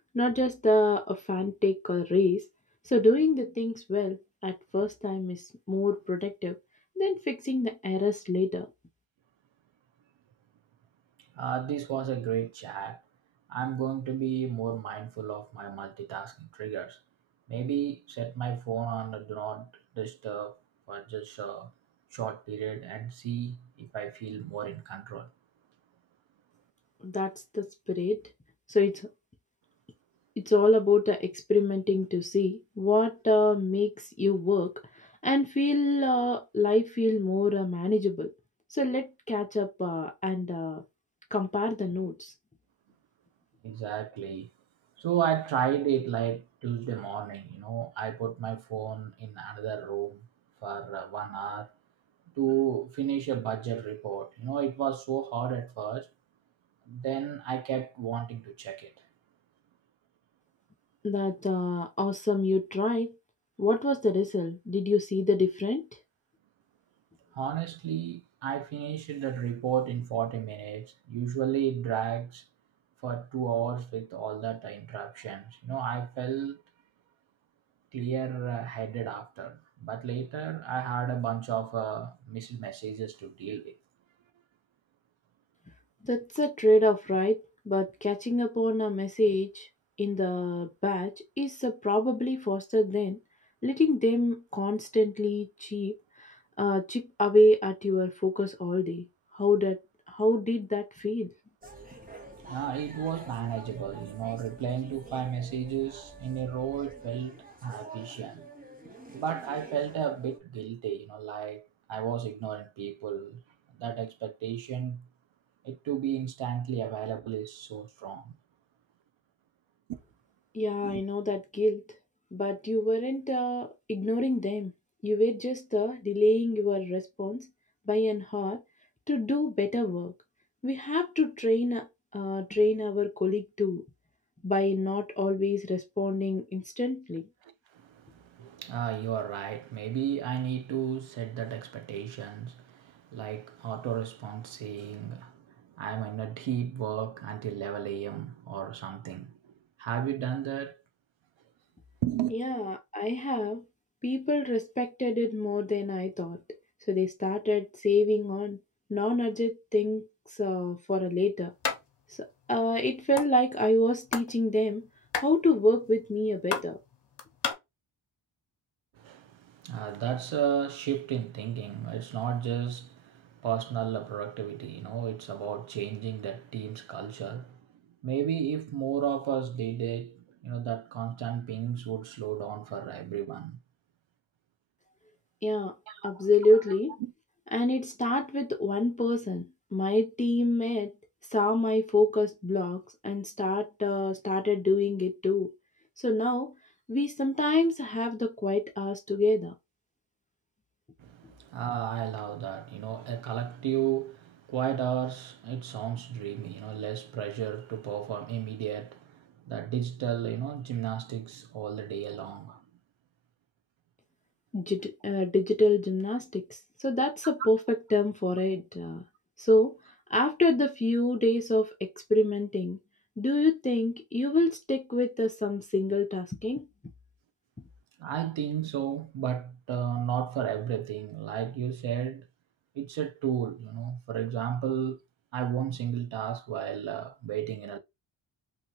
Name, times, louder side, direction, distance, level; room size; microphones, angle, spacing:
voice 1, 0.1-2.4 2.9-6.6 7.0-8.7 27.0-28.2 28.7-29.0 30.4-38.3 38.7-40.8 41.3-42.3 61.0-63.1 63.6-65.8 86.0-87.4 87.7-89.7 90.0-93.2 93.6-99.1 99.3-99.8 100.1-101.3 120.5-121.8 122.3-124.7 125.0-127.5 127.9-128.6 129.1-130.1 130.6-131.9 132.1-133.8 134.4-137.3 152.3-153.6 154.0-156.4 156.9-158.6 158.9-161.5 162.2-164.9 165.2-166.8 185.4-185.7 186.0-186.9 187.5-190.9 191.3-195.5 196.0-196.5 196.9-199.5 214.5-219.0 219.4-219.7 220.1-222.8 223.2-226.6, left 2 dB, 20° left, 0.3 m, -27 dB
voice 2, 11.3-13.0 13.5-17.0 17.5-20.6 20.9-21.7 22.1-25.3 43.6-44.5 45.0-50.2 50.6-51.7 52.4-56.1 56.9-58.9 67.3-72.4 73.0-76.6 77.9-83.7 102.5-108.4 109.1-113.4 113.8-115.0 115.6-118.3 119.9-120.0 120.8-121.0 137.4-149.5 149.8-150.8 152.0-152.3 169.0-177.6 178.0-183.6 185.9-186.3 187.0-187.1 201.0-212.6 228.0-232.3 232.8-235.0 235.3-237.8, right 10 dB, 65° right, 0.5 m, -33 dB
sound 1, 101.6-110.4, right 2 dB, 20° right, 0.6 m, -47 dB
sound 2, 161.6-161.8 162.1-162.2 162.5-163.3 163.8-164.3 164.6-167.5, left 5 dB, 55° left, 0.7 m, -32 dB
2.7 x 2.7 x 2.8 m
wide cardioid pair, 120°, 50 cm